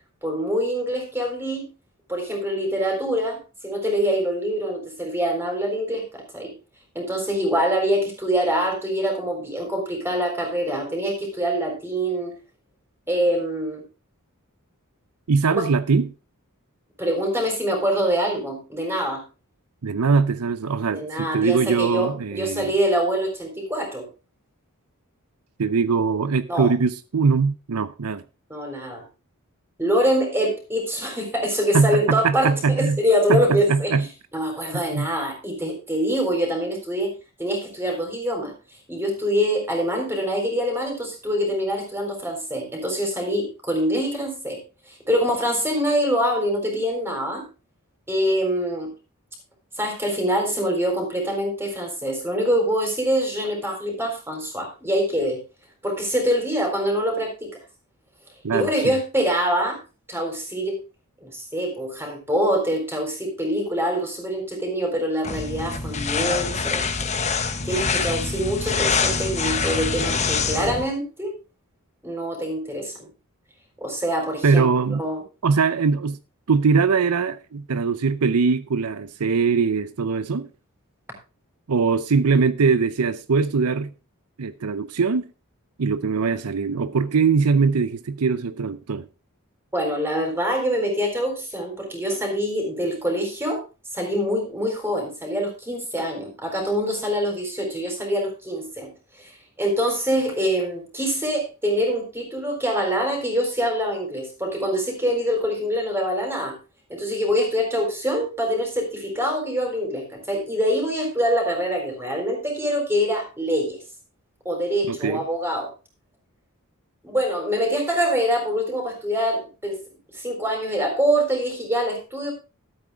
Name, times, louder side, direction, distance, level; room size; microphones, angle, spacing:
voice 1, 0.2-1.7 2.1-6.5 6.9-12.3 13.1-13.8 15.5-15.7 17.0-19.2 20.9-24.1 26.5-26.7 28.5-29.0 29.8-34.1 34.3-37.1 37.4-38.5 38.9-44.6 44.9-47.4 48.1-48.9 49.8-55.4 55.8-57.5 58.5-59.8 60.1-60.8 61.2-67.1 67.6-71.3 72.0-73.1 73.8-75.2 89.7-93.6 93.9-98.9 99.2-99.3 99.6-106.5 106.9-113.8 114.4-115.7 117.0-119.8 120.1-122.3, equal, 10° right, 4.1 m, -25 dB
voice 2, 15.3-16.1 19.8-22.7 25.6-28.2 31.7-33.0 33.3-34.0 34.9-35.1 58.4-59.0 74.4-75.0 75.4-76.2 76.5-80.5 81.7-83.9 84.4-85.3 85.8-89.1 114.9-115.2, right 5 dB, 80° right, 0.6 m, -21 dB
sound 1, 65.2-70.8, left 5 dB, 30° left, 1.0 m, -25 dB
12.5 x 8.7 x 3.6 m
head